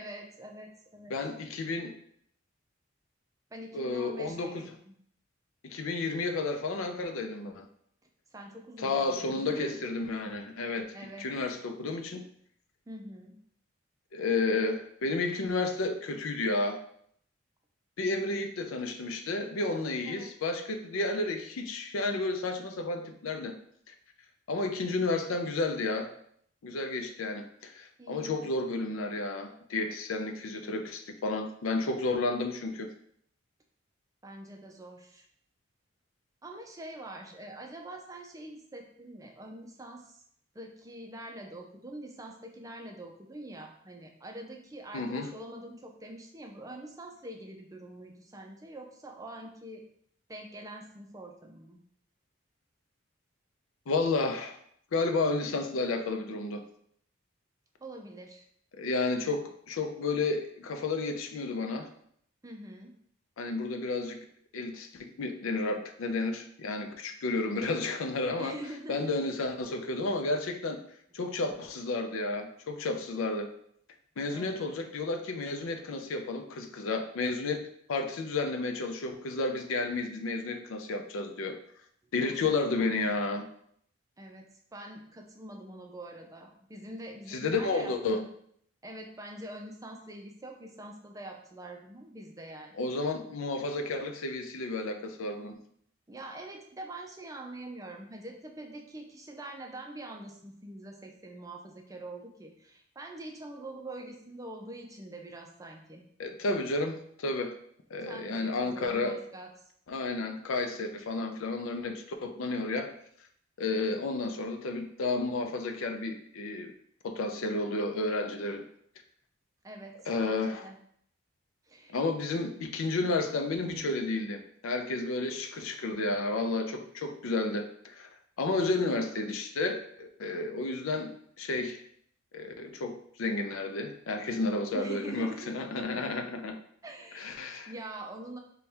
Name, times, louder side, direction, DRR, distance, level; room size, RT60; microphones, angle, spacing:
voice 1, 0.0-1.1 3.5-5.0 8.3-9.8 10.9-11.3 12.9-13.4 20.1-20.3 28.0-28.4 34.2-35.2 36.4-40.2 40.5-49.8 50.3-51.8 57.8-58.4 62.4-62.9 68.4-69.1 74.3-74.6 82.2-82.9 84.2-88.2 88.8-92.8 96.1-106.1 108.0-109.5 119.6-120.8 121.7-122.0 134.7-135.5 136.8-137.3 137.7-138.4, right 1 dB, 15° right, 2 dB, 0.4 m, -44 dB
voice 2, 1.1-1.9 3.7-4.7 5.6-7.7 8.8-12.2 14.1-16.8 18.0-23.6 23.9-24.0 24.5-26.1 26.6-32.9 44.9-45.3 53.9-54.6 54.9-56.6 58.8-61.9 63.4-64.2 64.5-68.5 68.9-70.8 71.1-73.5 74.2-81.6 82.1-83.5 87.3-88.3 92.8-95.6 106.2-107.5 107.9-109.2 109.9-112.9 113.6-116.7 117.0-118.6 120.1-120.6 121.9-128.1 128.4-131.1 131.4-131.8 132.3-136.6 137.1-137.7, left 3 dB, 85° left, 5 dB, 0.5 m, -32 dB
3.3 x 2.3 x 4.3 m, 0.66 s
head